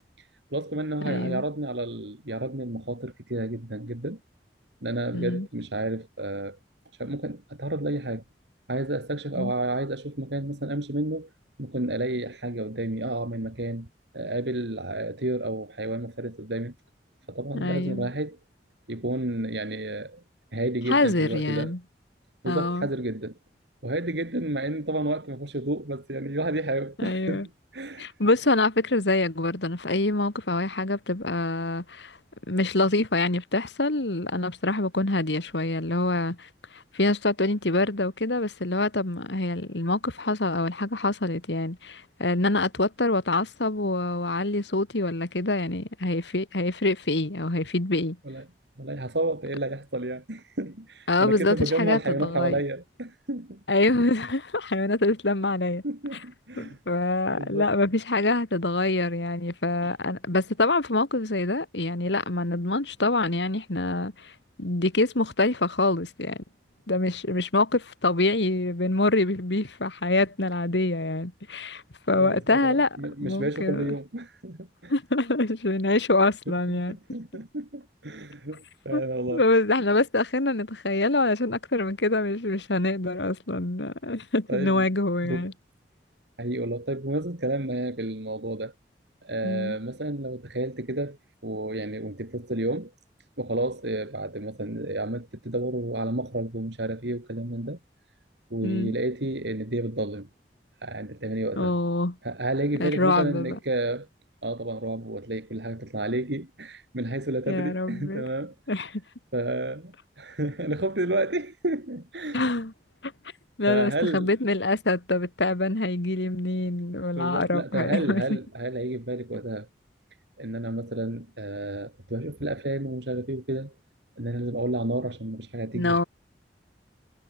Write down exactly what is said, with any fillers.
خلاص كمان إن هو هي- ايوه. هيعرضني على ال... يعرضني لمخاطر كتيرة جدا جدا، إن أنا بجد امم. مش عارف آه، مش عارف ممكن أتعرض لأي حاجة. عايز أستكشف أو عايز أشوف مكان مثلا أمشي منه، ممكن ألاقي حاجة قدامي أقع من مكان، أقابل ع- طير أو حيوان مفترس قدامي. فطبعا ده لازم ايوه. الواحد يكون يعني آه، هادي جدا في حذر الوقت ده. يعني. بالظبط اه. حذر جدا وهادي جدا، مع ان طبعا وقت ما فيهوش هدوء، بس يعني الواحد يحاول. ايوه. بص انا على فكره زيك برضه، انا في اي موقف او اي حاجه بتبقى مش لطيفه يعني بتحصل، انا بصراحه بكون هاديه شويه. اللي هو في ناس بتقعد تقولي انتي بارده وكده، بس اللي هو طب ما هي الموقف حصل او الحاجه حصلت يعني، ان انا اتوتر واتعصب و- واعلي صوتي ولا كده يعني هيفرق هيفرق في ايه او هيفيد بايه؟ ولا ولا هصوت ايه اللي هيحصل يعني؟ اه انا كده بالظبط، مش بجمع حاجه الحيوانات هتتغير. حواليا. ايوه. حيوانات تتلم عليا. فلا بالظبط. مفيش حاجة هتتغير يعني. ف بس طبعا في موقف زي ده يعني لا ما نضمنش طبعا يعني، احنا دي كيس مختلفة خالص يعني، ده مش مش موقف طبيعي بنمر بيه بيه في حياتنا العادية يعني. اه بالظبط فوقتها آه. لا م- مش بعيشه كل ممكن. يوم. مش بنعيشه اصلا يعني. فعلا والله. بس احنا بس اخرنا نتخيله، علشان اكتر من كده مش مش هنقدر اصلا طيب نواجهه يعني. ب... حقيقي والله. طيب بمناسبة كلامنا يعني في الموضوع ده، مم. آه مثلا لو تخيلت كده ويعني وانت في وسط اليوم وخلاص، آه، بعد مثلا عملت تدوروا على مخرج ومش عارف ايه وكلام من ده، مم. ولقيتي ان الدنيا بتضلم، انت بتعملي ايه وقتها؟ اوه. ه- هل هيجي في بالك مثلا الرعب بقى. انك اه آه طبعا رعب، وهتلاقي كل حاجه تطلع عليكي من حيث لا يا تدري. ربي. تمام. ف انا خفت دلوقتي. لا انا فهل استخبيت من الاسد، طب التعبان هيجيلي منين بالظبط. لا والعقرب طب هل هيعمل هل إيه؟ هل هيجي في بالك وقتها ان انا مثلا آه كنت بشوف في الافلام ومش عارف ايه وكده، ان انا لازم اولع نار عشان مفيش حاجه نو. تيجي؟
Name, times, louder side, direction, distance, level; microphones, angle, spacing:
voice 1, 0.2-4.2 4.8-6.6 6.9-8.2 8.7-11.3 11.6-13.9 14.1-16.7 17.3-18.4 18.9-20.2 20.5-21.7 22.4-23.3 23.8-27.4 27.7-28.1 48.2-48.4 48.8-53.6 55.8-56.8 57.3-57.7 59.8-59.9 72.1-74.9 76.7-79.4 84.5-84.8 85.2-85.5 86.4-88.7 89.2-91.2 91.4-92.9 93.4-97.8 98.5-100.3 100.8-101.7 102.2-104.1 104.4-108.5 109.3-112.5 113.7-114.3 117.2-119.7 120.4-123.7 124.2-126.1, right 1 dB, 75° right, 3.4 m, -30 dB
voice 2, 1.0-1.4 5.1-5.5 9.4-9.5 17.5-18.1 20.9-21.8 22.5-22.9 27.0-27.5 28.0-32.2 32.5-36.5 36.9-48.2 51.1-52.5 53.7-55.8 56.6-64.3 64.6-66.4 66.9-71.8 72.1-72.9 73.2-73.9 74.9-76.9 78.9-79.0 79.3-85.5 89.4-89.8 98.6-98.9 101.6-102.2 102.8-103.6 107.5-108.2 108.7-109.0 112.3-112.7 113.0-113.1 113.6-118.4 125.7-126.0, left 2 dB, 85° left, 2.1 m, -25 dB
head